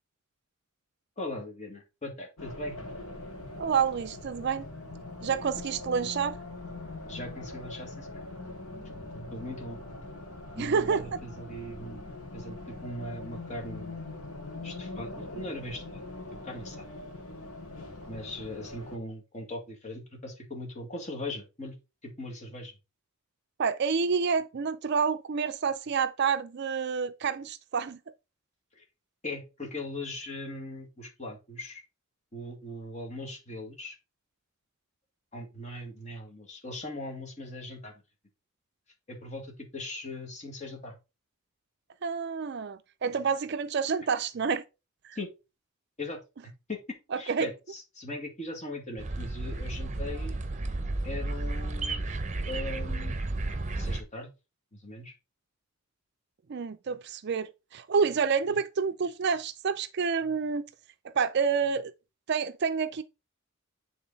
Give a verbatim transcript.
Olá, Liliana. Boa tarde, tudo bem? Olá, Luís, tudo bem? Já conseguiste lanchar? Já consegui lanchar, sim, senhor. Foi muito bom. A minha namorada fez ali, hum, fez ali tipo uma, uma carne estufada. Não, não era bem estufada, tipo carne assada. Mas eh, assim com, com um toque diferente, por acaso ficou muito bom. Com cerveja, molho- tipo molho de cerveja. Pá, aí é natural comer-se assim à tarde carne estufada. É, porque eles, hum, os polacos, o, o almoço deles, al- não é nem almoço, eles chamam almoço, mas é jantar. É por volta tipo das eh, cinco, seis da tarde. Ah, então basicamente já jantaste, não é? Sim, exato. Ok. Bem, se se bem que aqui já são oito da noite, mas eu, eu jantei, eram ehm, seis da tarde, mais ou menos. Hum, Estou a perceber. Ó Luís, olha, ainda bem que tu me telefonaste. Sabes que hum, epá, eh, tenho, tenho aqui.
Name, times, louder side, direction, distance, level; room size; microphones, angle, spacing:
voice 1, 1.2-2.8 7.1-8.3 9.3-9.8 10.5-12.0 12.3-14.0 14.6-16.0 16.4-16.9 18.1-21.7 22.0-22.7 28.7-28.8 29.2-31.8 32.3-34.0 35.3-37.9 39.1-41.0 45.1-45.3 46.0-46.2 46.7-46.8 47.2-50.3 51.0-52.1 52.5-53.2 53.7-54.3 54.7-55.1 58.5-58.6, left 1 dB, 35° left, 2.0 m, -39 dB
Race car auto racing, 2.4-19.0, left 2 dB, 80° left, 2.2 m, -42 dB
voice 2, 3.6-4.7 5.2-6.4 10.6-11.0 23.6-28.0 42.0-44.6 45.0-45.2 47.1-47.5 56.5-60.7 61.1-61.9 62.3-63.0, right 6 dB, 50° right, 0.4 m, -28 dB
sound 1, 49.0-54.0, right 2 dB, 35° right, 0.8 m, -32 dB
8.2 x 3.9 x 4.0 m
head